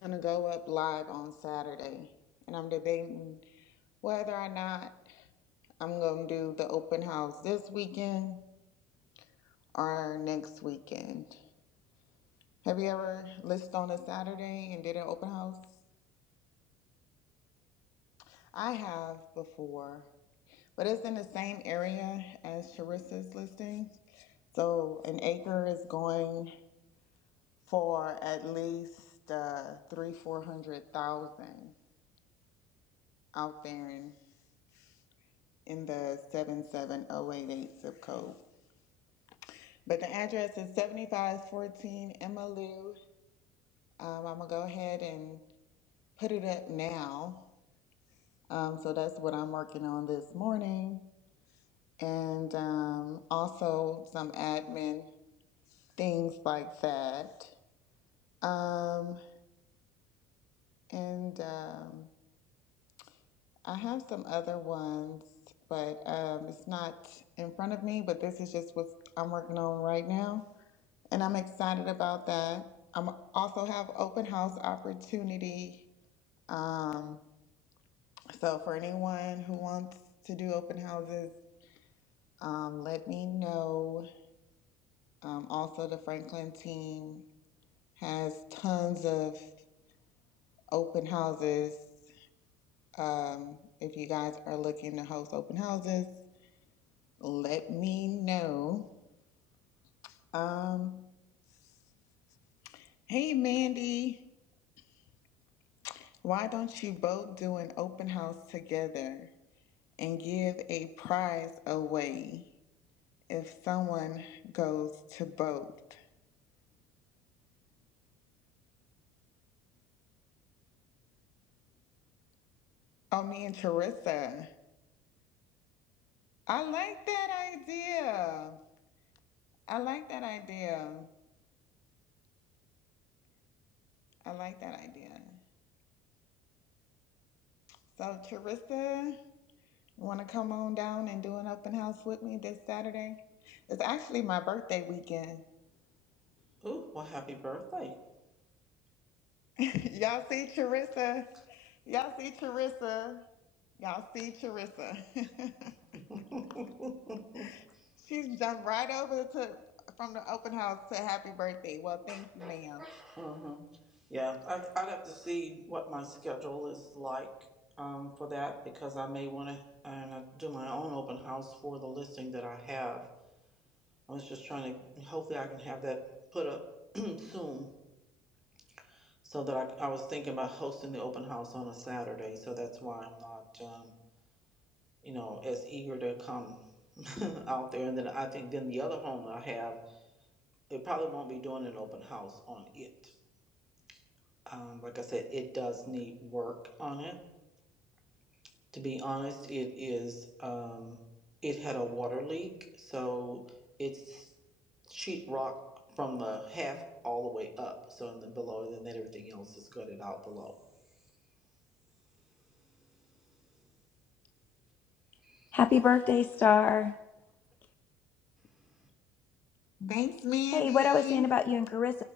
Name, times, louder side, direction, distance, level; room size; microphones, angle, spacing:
voice 1, 0.0-2.1 2.5-3.4 4.0-5.3 5.8-8.5 9.7-11.5 12.6-15.7 18.3-20.0 20.5-24.3 24.5-26.6 27.7-31.7 33.3-34.1 35.7-38.4 39.4-43.0 44.0-45.4 46.2-47.4 48.5-51.0 52.0-55.1 56.0-57.5 58.4-59.3 60.9-62.1 63.6-65.2 65.7-70.4 71.1-75.8 76.5-77.2 78.2-80.0 80.2-81.3 82.4-84.2 85.2-87.2 88.0-89.5 90.7-91.8 92.1-92.3 92.9-96.1 97.2-98.9 100.0-101.0 102.6-104.2 105.8-109.3 110.0-112.5 113.3-116.0 123.1-124.5 126.5-128.6 129.7-131.1 134.2-135.4 138.0-139.2 140.0-143.2 143.4-145.4 149.6-153.2 153.8-155.7 157.3-157.6 158.0-159.6 160.0-162.8 219.9-221.2, left 13 dB, 65° left, 1.2 m, -35 dB
voice 2, 146.6-148.0 155.9-157.5 162.1-163.7 164.1-167.3 167.8-173.1 174.1-176.7 176.9-177.7 178.8-183.9 185.0-186.6 186.9-190.0 190.7-193.1 193.9-194.0 194.5-197.2 198.7-201.0 201.4-204.3 204.9-205.7 206.0-210.5 215.2-215.4, equal, 5° right, 3.3 m, -39 dB
voice 3, 215.5-216.9 219.8-220.0 220.5-222.0, left 8 dB, 35° left, 0.8 m, -26 dB
27.5 x 18.5 x 5.1 m
cardioid pair, 150°, 6 cm